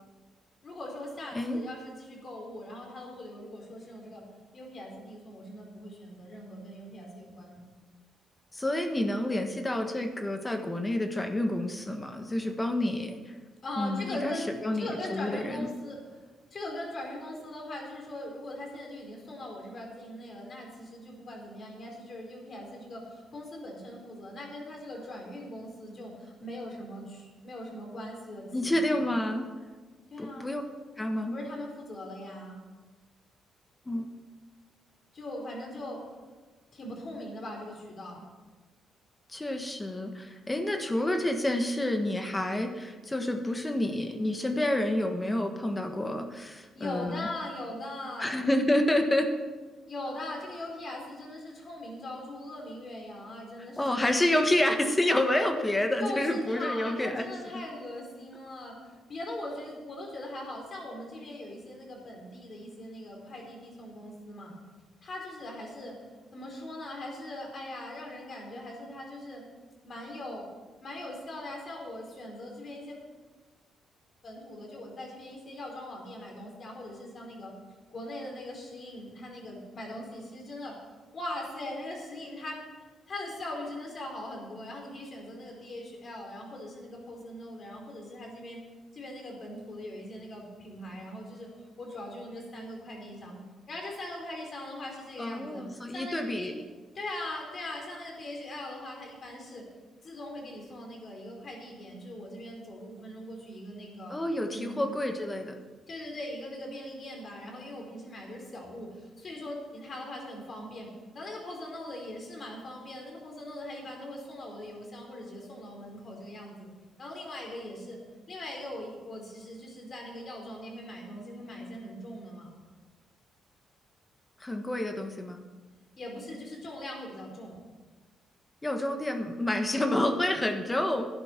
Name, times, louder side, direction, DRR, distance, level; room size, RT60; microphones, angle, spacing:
voice 1, 0.6-4.2 4.5-7.6 13.6-14.5 14.8-16.0 16.5-29.1 30.1-30.5 31.2-32.6 35.1-36.0 36.7-38.3 46.7-48.4 49.9-54.1 56.0-64.5 65.0-69.4 69.8-70.5 70.8-73.0 74.2-77.5 77.9-80.7 81.1-82.6 83.1-88.6 88.9-93.4 93.7-95.6 95.9-96.5 96.9-99.7 100.0-104.1 104.5-104.8 105.9-110.9 111.1-116.7 117.0-118.0 118.3-122.5 126.0-127.6, left 1 dB, 45° left, 0 dB, 4.6 m, -41 dB
voice 2, 8.5-13.3 13.8-14.3 14.6-15.7 28.5-29.5 30.2-30.6 31.0-31.3 33.8-34.1 39.3-47.3 48.2-49.3 53.8-57.3 95.2-96.5 104.1-105.6 124.4-125.4 128.6-131.1, left 1 dB, 15° left, 5 dB, 1.5 m, -29 dB
12.5 x 10.5 x 6.0 m, 1.3 s
cardioid pair, 90°, 0 cm